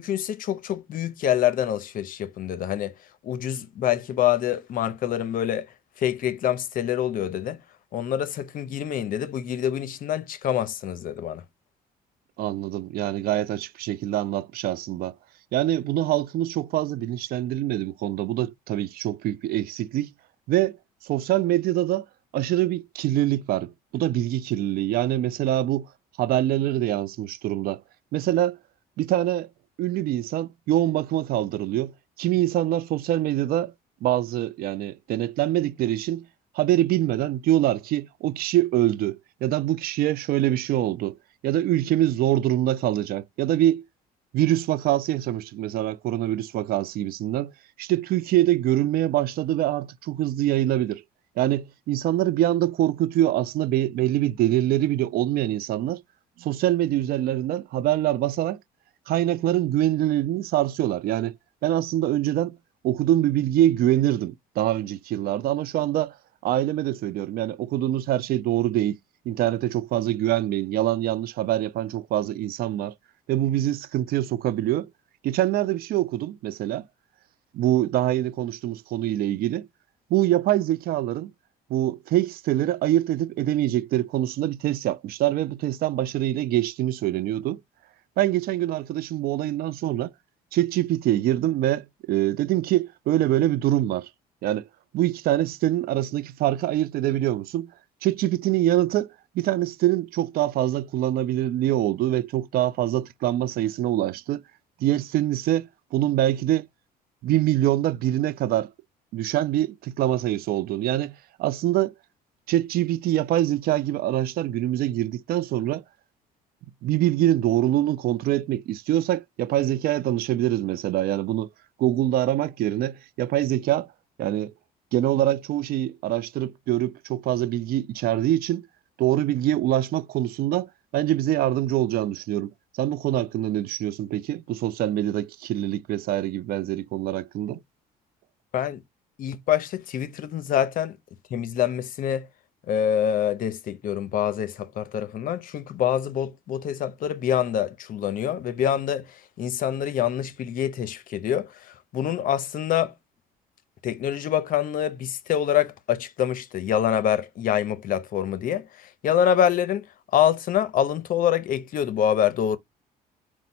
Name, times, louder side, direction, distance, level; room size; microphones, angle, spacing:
voice 1, 0.0-2.9 3.2-5.7 6.0-7.6 7.9-11.4 138.5-138.8 139.2-141.0 141.3-142.3 142.7-152.9 153.8-159.8 160.1-162.6, left 10 dB, 55° left, 0.6 m, -25 dB
voice 2, 12.4-15.2 15.5-20.1 20.5-20.8 21.0-22.1 22.3-25.9 26.2-27.8 28.1-28.6 29.0-29.5 29.8-31.9 32.2-33.7 34.0-36.3 36.5-41.2 41.4-43.8 44.3-47.5 47.8-51.0 51.4-56.0 56.4-58.6 59.1-61.3 61.6-62.6 62.8-66.1 66.4-69.0 69.3-72.9 73.3-74.9 75.2-76.8 77.5-79.7 80.1-81.3 81.7-87.6 88.2-90.1 90.5-94.1 94.4-94.7 94.9-97.7 98.0-104.4 104.8-106.7 107.2-108.7 109.1-111.9 112.5-115.8 116.8-121.5 121.8-123.9 124.2-124.5 124.9-128.6 129.0-137.6, right 13 dB, 65° right, 0.4 m, -24 dB
4.2 x 2.1 x 4.2 m
cardioid pair, 110°, 17 cm